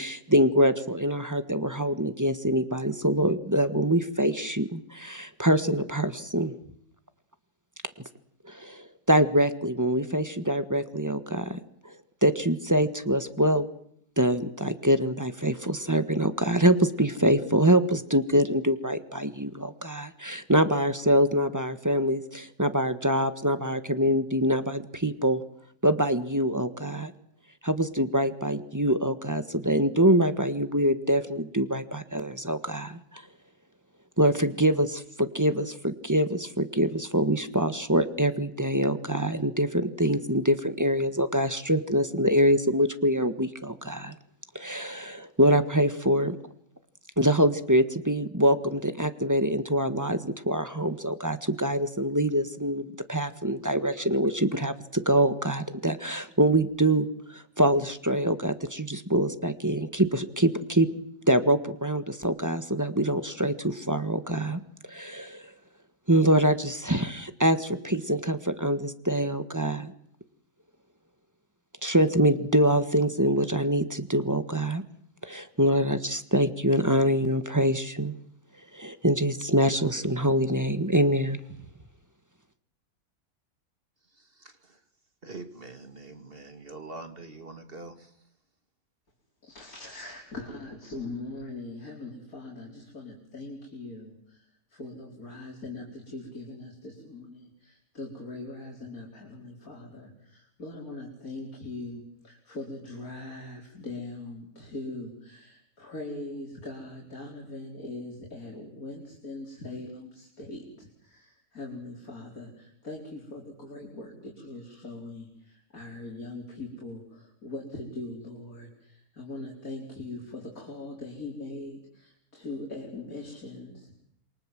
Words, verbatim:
anything grudgeful in our heart that we're holding against anybody. So, Lord, that when we face you person to person, directly, when we face you directly, oh God, that you say to us, well done, thy good and thy faithful servant, oh God. Help us be faithful. Help us do good and do right by you, oh God. Not by ourselves, not by our families, not by our jobs, not by our community, not by the people, but by you, oh God. Help us do right by you, oh God, so that in doing right by you, we will definitely do right by others, oh God. Lord, forgive us, forgive us, forgive us, forgive us, for we fall short every day, oh God, in different things, in different areas, oh God. Strengthen us in the areas in which we are weak, oh God. Lord, I pray for the Holy Spirit to be welcomed and activated into our lives, into our homes, oh God, to guide us and lead us in the path and direction in which you would have us to go, oh God, and that when we do fall astray, oh God, that you just will us back in, keep us, keep, keep that rope around us, oh God, so that we don't stray too far, oh God. And Lord, I just ask for peace and comfort on this day, oh God. Strengthen me to do all things in which I need to do, oh God. And Lord, I just thank you and honor you and praise you. In Jesus' matchless and holy name, amen. Amen, amen. Yolanda, you want to go? God's morning. Heavenly Father, I just want to thank you for the rising up that you've given us this morning, the great rising up, Heavenly Father. Lord, I want to thank you for the drive down to Praise God. Donovan is at Winston-Salem State. Heavenly Father, thank you for the great work that you are showing our young people what to do, Lord. I want to thank you for the call that he made to admissions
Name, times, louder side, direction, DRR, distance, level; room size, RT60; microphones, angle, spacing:
voice 1, 0.0-6.5 8.5-11.6 11.8-11.9 12.2-13.6 14.2-25.4 25.8-27.1 27.6-33.2 34.2-44.1 44.5-46.4 47.2-60.9 61.3-64.6 64.9-65.5 66.1-69.9 71.8-74.8 75.2-78.1 78.7-81.4, equal, 10° right, 10 dB, 1.5 m, -25 dB
voice 2, 84.1-84.8 85.2-88.1, right 3 dB, 40° right, 7 dB, 2.9 m, -44 dB
voice 3, 89.4-124.0, left 2 dB, 65° left, -1 dB, 5.1 m, -41 dB
28.0 x 23.0 x 7.7 m, 0.70 s
omnidirectional pair, 1.6 m